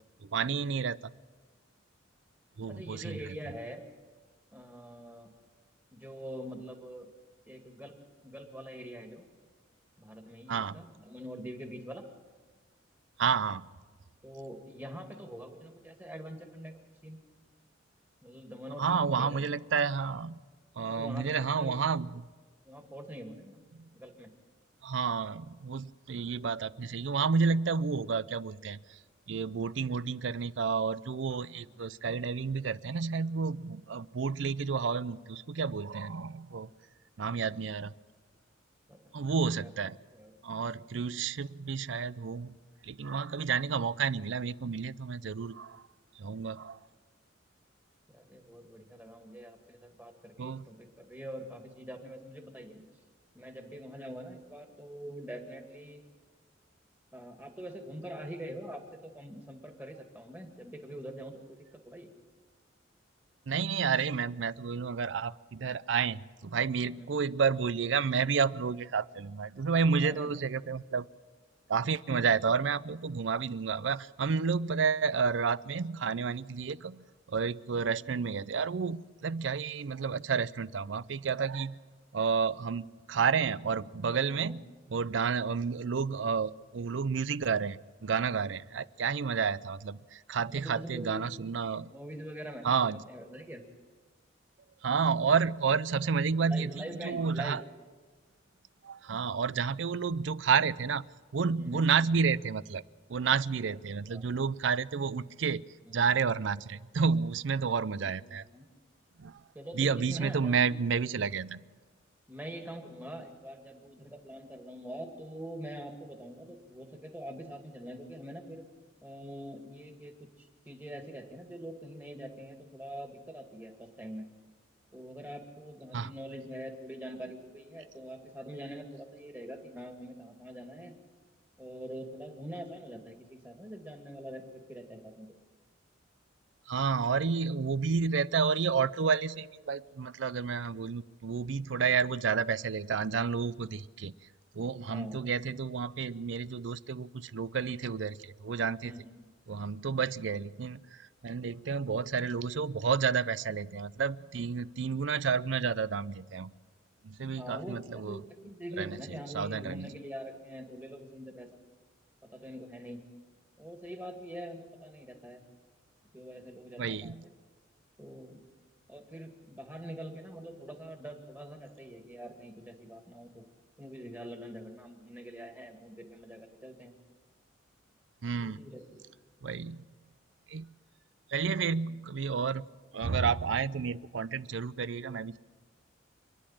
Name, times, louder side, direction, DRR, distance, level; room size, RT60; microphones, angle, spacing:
voice 1, 0.2-1.1 2.6-3.2 10.5-10.8 13.2-13.7 18.8-20.4 20.8-22.3 23.7-23.9 24.8-29.0 29.3-36.7 37.2-37.9 39.1-40.0 40.4-42.6 42.8-45.8 46.2-46.8 50.4-50.7 63.5-71.1 71.7-81.8 82.1-84.6 84.9-91.9 92.6-93.0 94.8-97.6 98.8-102.8 103.1-105.6 105.9-108.4 109.2-109.4 109.7-111.6 125.9-126.1 136.7-144.1 144.5-148.9 149.5-156.5 157.0-158.2 158.8-159.9 166.8-167.2 178.2-178.6 179.4-179.8 180.5-180.7 181.3-182.7 182.9-185.4, right 5 dB, 75° right, 19 dB, 0.5 m, -30 dB
voice 2, 2.7-3.8 4.5-5.3 5.9-7.1 7.5-7.9 8.2-9.2 10.0-12.0 14.2-17.2 18.2-19.4 20.8-21.8 22.7-23.6 23.9-24.3 31.3-31.7 38.9-39.7 40.1-40.3 48.1-52.9 53.3-56.0 57.1-61.6 61.8-62.1 66.9-67.1 70.0-70.3 84.2-84.6 85.5-85.6 90.5-91.2 91.9-92.7 93.1-93.6 96.4-97.6 101.5-101.9 103.9-104.2 105.9-106.0 107.8-108.7 109.5-110.6 112.3-118.6 119.0-120.1 120.4-124.3 124.9-130.9 131.6-135.3 144.9-145.3 148.8-149.3 157.3-161.5 162.3-163.0 163.6-165.5 166.1-167.2 168.0-168.4 168.9-173.4 173.8-176.9 178.4-179.0, equal, 10° right, 4 dB, 2.1 m, -44 dB
28.0 x 11.0 x 8.9 m, 1.4 s
head